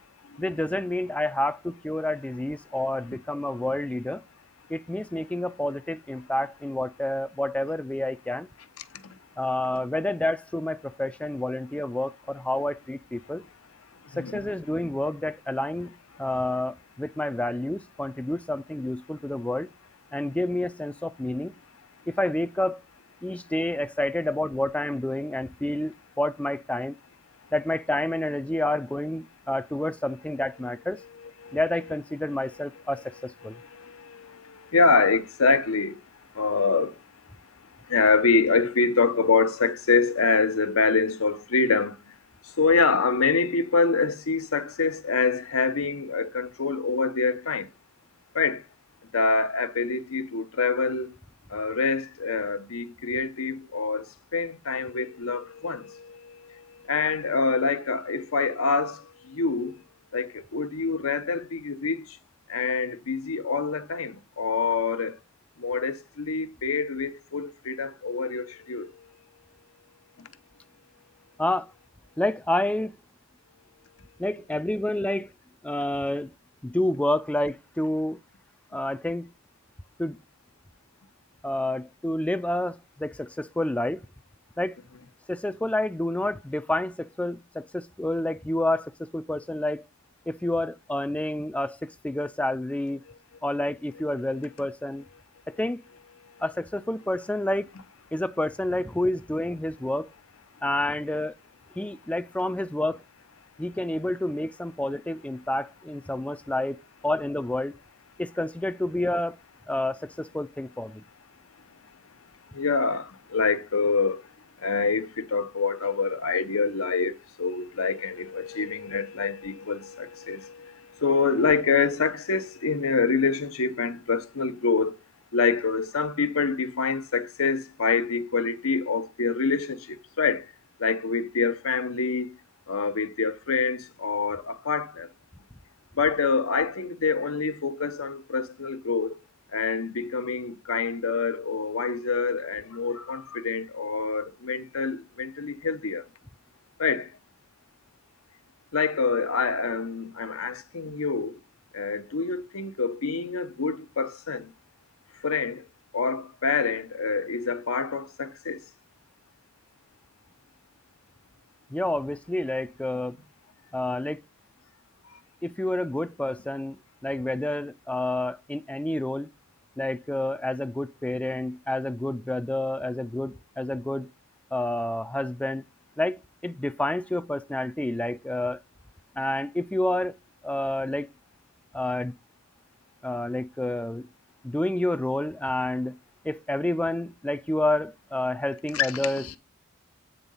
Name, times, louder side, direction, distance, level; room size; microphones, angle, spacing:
voice 1, 0.4-4.2 4.7-8.5 9.4-13.4 14.2-19.7 20.1-21.5 22.1-22.8 23.2-26.9 27.5-31.0 31.5-33.6 71.4-71.7 72.2-73.0 74.2-75.3 75.6-76.3 76.6-78.2 78.7-79.3 80.0-80.2 81.4-84.0 84.6-84.8 85.3-89.8 90.3-93.0 93.4-95.1 95.5-95.8 96.4-97.7 98.1-100.1 100.6-101.3 101.8-103.0 103.6-107.7 108.2-109.4 109.7-111.0 161.7-163.2 163.7-164.2 165.4-169.3 169.8-174.1 174.5-175.6 176.0-178.6 179.2-180.1 180.4-181.1 181.7-182.1 183.0-184.1 184.4-185.9 186.2-189.4, left 1 dB, 5° left, 0.3 m, -29 dB
voice 2, 33.5-36.0 36.3-36.9 37.9-41.9 42.6-47.7 48.3-48.6 49.1-51.1 51.5-54.1 54.3-59.8 60.1-62.1 62.5-65.2 65.6-68.9 112.5-114.2 114.6-120.7 121.0-125.0 125.3-130.4 130.8-132.3 132.7-135.1 136.0-139.2 139.5-146.0 146.8-147.1 148.7-151.3 151.7-154.5 155.2-155.6 155.9-158.6 188.7-189.1, left 4 dB, 85° left, 0.9 m, -26 dB
8.8 x 3.7 x 5.4 m
head